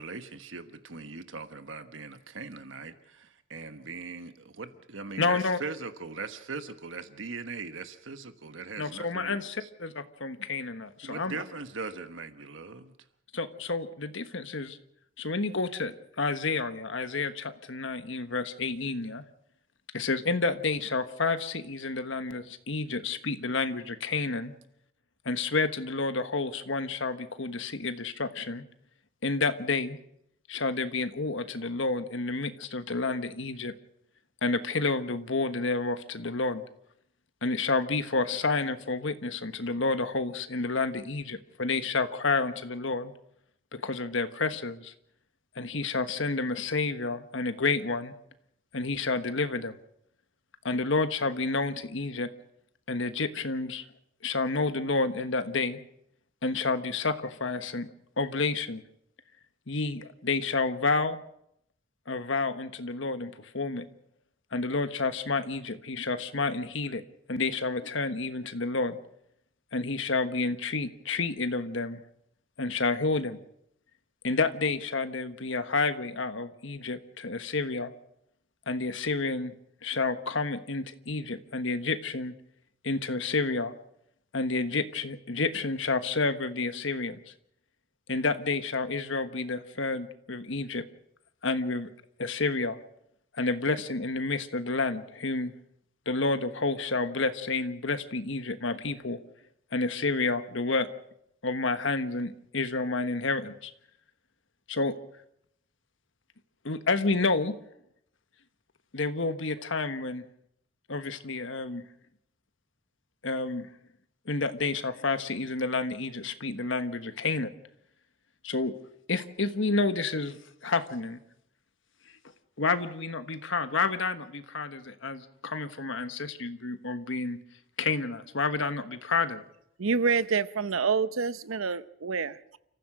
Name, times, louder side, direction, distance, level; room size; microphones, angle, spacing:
voice 1, 0.0-9.4 11.0-12.9, right 4 dB, 70° right, 1.3 m, -40 dB
voice 2, 5.2-5.6 8.8-11.4 13.3-14.8 15.2-19.2 19.9-24.5 25.2-28.6 29.2-30.0 30.5-33.7 34.4-36.6 37.4-43.1 43.7-44.9 45.5-48.1 48.7-49.7 50.6-52.3 52.9-53.8 54.2-55.8 56.4-57.9 58.2-58.8 59.7-61.2 62.1-63.9 64.5-67.0 67.3-69.0 69.7-72.0 72.6-73.4 74.2-77.9 78.7-79.5 79.8-82.3 82.8-83.7 84.3-87.3 88.1-90.8 91.4-91.9 92.2-92.8 93.3-95.5 96.0-99.2 99.7-100.9 101.4-103.7 104.7-105.0 106.6-107.5 108.9-110.2 110.9-111.8 113.2-113.7 114.2-117.5 118.4-118.7 119.1-121.2 122.6-127.4 127.8-129.4, left 3 dB, 70° left, 1.3 m, -30 dB
voice 3, 129.8-132.6, right 5 dB, 90° right, 0.8 m, -27 dB
29.5 x 14.5 x 6.2 m
head